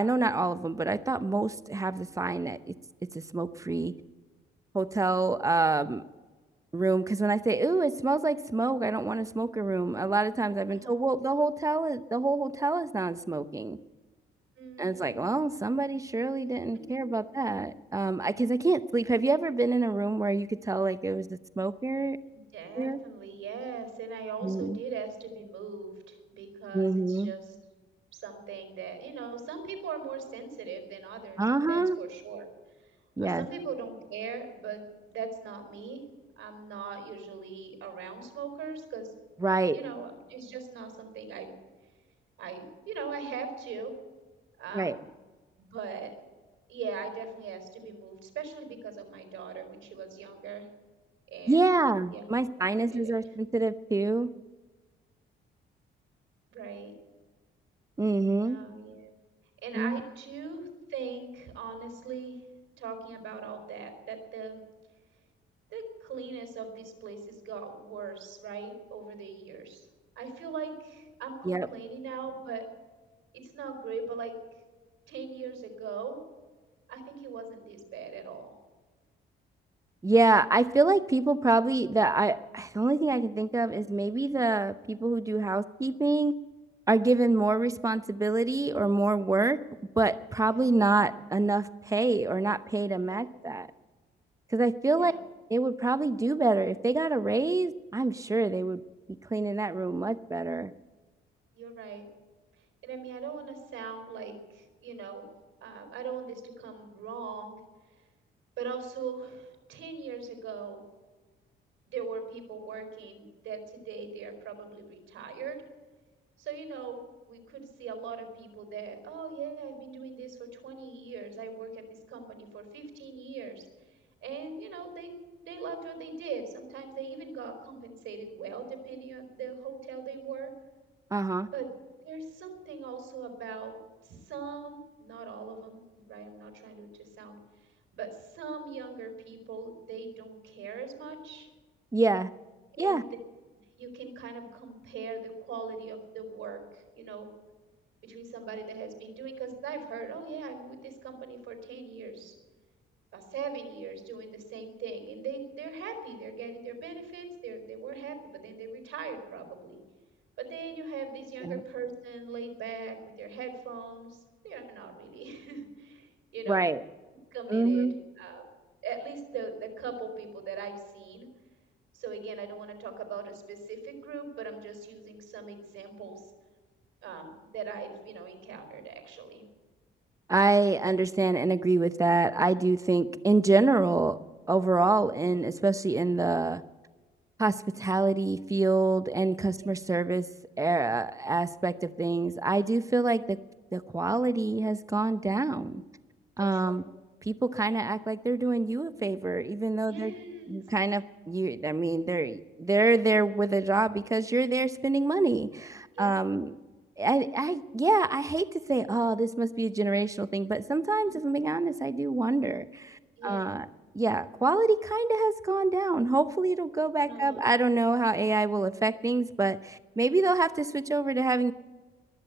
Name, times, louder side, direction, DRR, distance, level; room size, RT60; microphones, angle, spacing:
voice 1, 0.0-2.7 3.1-3.9 4.7-6.0 6.7-13.8 14.8-22.2 22.7-23.0 24.4-24.8 26.7-27.3 31.4-32.0 33.2-33.5 39.4-39.8 44.7-45.0 51.5-54.3 58.0-58.6 59.7-60.0 71.4-71.7 80.0-86.3 86.9-89.6 90.0-93.7 94.5-95.1 95.5-98.8 99.3-100.7 131.1-131.5 141.9-142.3 142.8-143.0 161.4-161.6 166.5-166.8 167.5-167.9 180.3-184.2 184.5-186.6 187.4-190.3 190.6-193.4 193.7-195.8 196.4-196.8 197.3-200.1 200.5-206.5 207.0-213.6 213.9-221.5, right 3 dB, 15° right, 12 dB, 0.8 m, -26 dB
voice 2, 14.6-15.2 16.4-16.8 22.5-27.5 28.1-32.5 33.2-36.0 36.4-39.1 39.7-41.5 42.4-44.0 44.6-45.1 45.6-46.1 46.7-50.7 51.3-51.6 52.1-52.3 52.9-53.1 56.5-56.9 58.4-59.1 59.6-62.4 62.8-64.6 65.7-69.9 70.2-72.7 73.5-74.3 75.1-76.2 76.9-78.5 90.4-90.7 93.0-93.2 94.8-95.2 101.5-102.0 102.8-105.3 105.6-107.6 108.6-110.8 111.9-115.6 116.4-117.0 117.3-123.7 124.2-130.5 131.5-131.7 132.0-133.8 134.1-137.4 137.9-141.5 142.8-143.0 143.8-147.3 148.0-152.3 153.1-159.8 160.4-164.2 164.4-166.7 167.3-167.9 168.2-168.4 168.8-171.3 171.9-176.2 177.0-179.4 184.8-184.9 189.6-189.7 196.4-196.8 199.9-200.6 205.9-206.1 211.0-211.1 213.2-213.5 217.0-217.5, right 5 dB, 85° right, 6 dB, 4.6 m, -40 dB
22.5 x 7.5 x 8.0 m, 1.3 s
cardioid pair, 90°, 20 cm